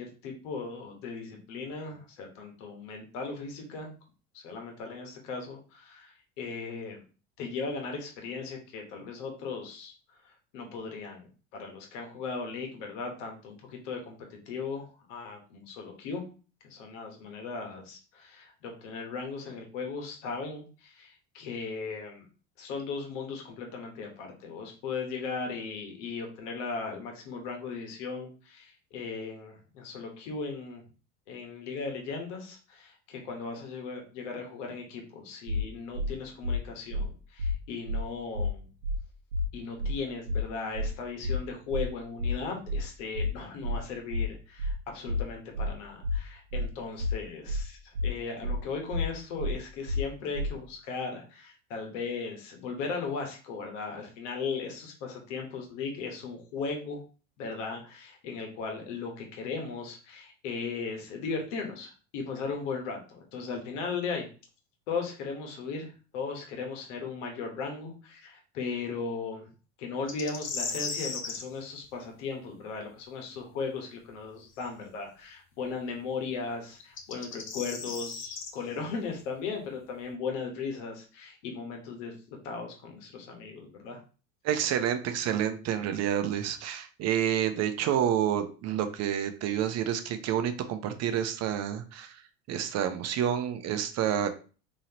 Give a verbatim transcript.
tipo de disciplina, sea tanto mental o física, sea la mental en este caso, eh, te lleva a ganar experiencia que tal vez otros no podrían. Para los que han jugado League, ¿verdad? Tanto un poquito de competitivo ah, como solo queue, que son las maneras de obtener rangos en el juego, saben que son dos mundos completamente aparte. Vos puedes llegar y, y obtener la, el máximo rango de división en, en solo queue en, en Liga de Leyendas, que cuando vas a llegar, llegar a jugar en equipo, si no tienes comunicación y no, y no tienes, ¿verdad?, esta visión de juego en unidad, este, no, no va a servir absolutamente para nada. Entonces, eh, a lo que voy con esto es que siempre hay que buscar tal vez volver a lo básico, ¿verdad? Al final, estos pasatiempos League es un juego, ¿verdad?, en el cual lo que queremos es divertirnos y pasar un buen rato. Entonces, al final de ahí, todos queremos subir, todos queremos tener un mayor rango, pero que no olvidemos la esencia de lo que son estos pasatiempos, ¿verdad? De lo que son estos juegos y lo que nos dan, ¿verdad? Buenas memorias, buenos recuerdos, colerones también, pero también buenas risas y momentos disfrutados con nuestros amigos, ¿verdad? Excelente, excelente en realidad, Luis. Eh, de hecho, lo que te iba a decir es que qué bonito compartir esta, esta emoción, esta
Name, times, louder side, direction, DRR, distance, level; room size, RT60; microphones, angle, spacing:
voice 1, 0.0-3.9 4.3-7.0 7.4-9.9 10.5-11.3 11.5-14.2 14.5-16.3 16.6-22.3 22.6-30.8 31.3-38.7 39.5-57.0 57.4-64.3 64.9-69.5 69.8-84.0, left 4 dB, 75° left, 2 dB, 1.3 m, -37 dB
sound 1, 35.5-35.6 35.9-36.1 36.4-36.6 36.9-37.1 37.4-37.5 37.9-38.0 38.3-38.5 38.8-39.0 39.3-39.5 39.8-39.9 40.3-40.4 40.7-40.9 41.2-41.4 41.7-41.9 42.2-42.3 42.7-42.8 43.1-43.3 43.6-43.8 44.1-44.3 44.6-44.7 45.1-45.2 45.5-45.7 46.0-46.2 46.5-46.7 47.0-47.1 47.5-47.6 47.9-48.1 48.4-48.6 48.9-49.1 49.4-49.5 49.9-50.0 50.3-50.5, left 2 dB, 90° right, 0.7 m, -29 dB
sound 2, 70.1-71.5 74.6-74.7 76.8-78.5, left 5 dB, 35° left, 0.8 m, -36 dB
voice 2, 84.4-92.1 92.5-94.3, right 9 dB, 45° right, 9 dB, 0.7 m, -29 dB
3.7 x 3.0 x 2.9 m, 0.36 s
hypercardioid pair, 90°, 37 cm